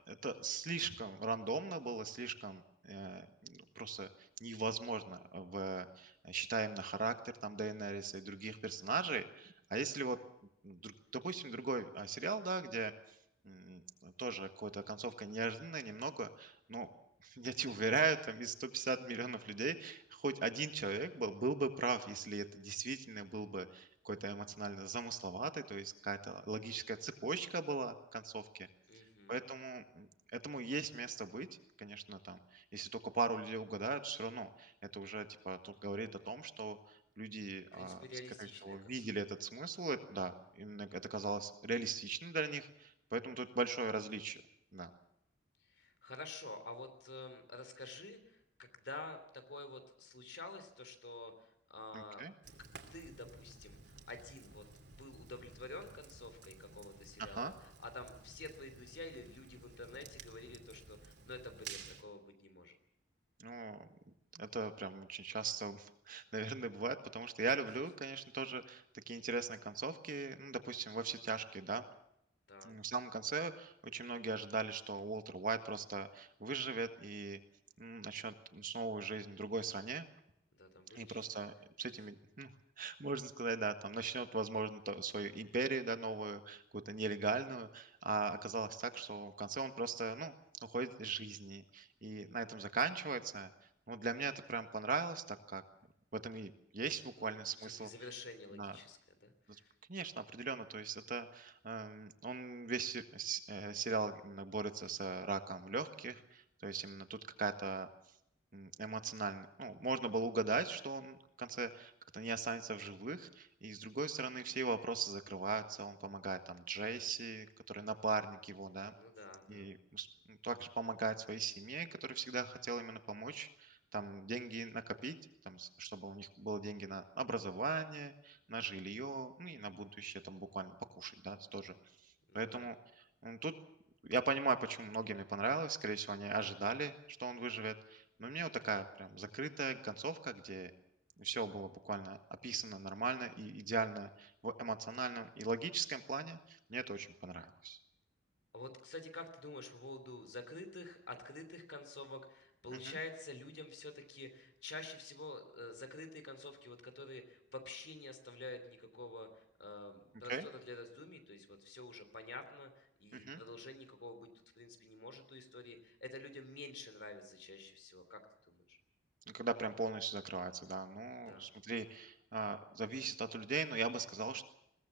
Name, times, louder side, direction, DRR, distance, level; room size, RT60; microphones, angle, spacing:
voice 1, 0.1-4.1 4.4-7.1 7.4-10.2 10.6-12.9 13.4-16.9 17.2-28.7 29.3-31.5 31.8-38.0 38.4-44.4 44.7-44.9 51.9-52.3 57.2-57.5 63.4-63.9 64.3-71.8 72.6-77.4 77.8-80.1 80.9-82.5 82.8-90.3 90.6-93.5 93.9-95.6 96.1-97.9 98.5-98.8 99.9-107.9 108.5-118.9 119.5-125.2 125.4-131.7 132.3-133.5 134.0-140.7 141.2-142.2 142.4-147.8 152.8-153.0 160.3-160.5 163.1-163.4 169.3-174.4, right 4 dB, 50° right, 8 dB, 1.6 m, -39 dB
voice 2, 28.9-29.4 37.7-39.0 45.7-52.2 52.9-62.8 72.5-72.7 80.6-81.2 82.0-82.1 97.2-99.7 118.9-119.7 132.3-132.7 148.5-164.3 164.5-168.8 171.3-171.5, left 2 dB, 70° left, 10 dB, 3.3 m, -49 dB
Fire, 52.4-62.0, right 5 dB, 65° right, 2.7 m, -55 dB
21.5 x 17.5 x 7.2 m, 0.77 s
head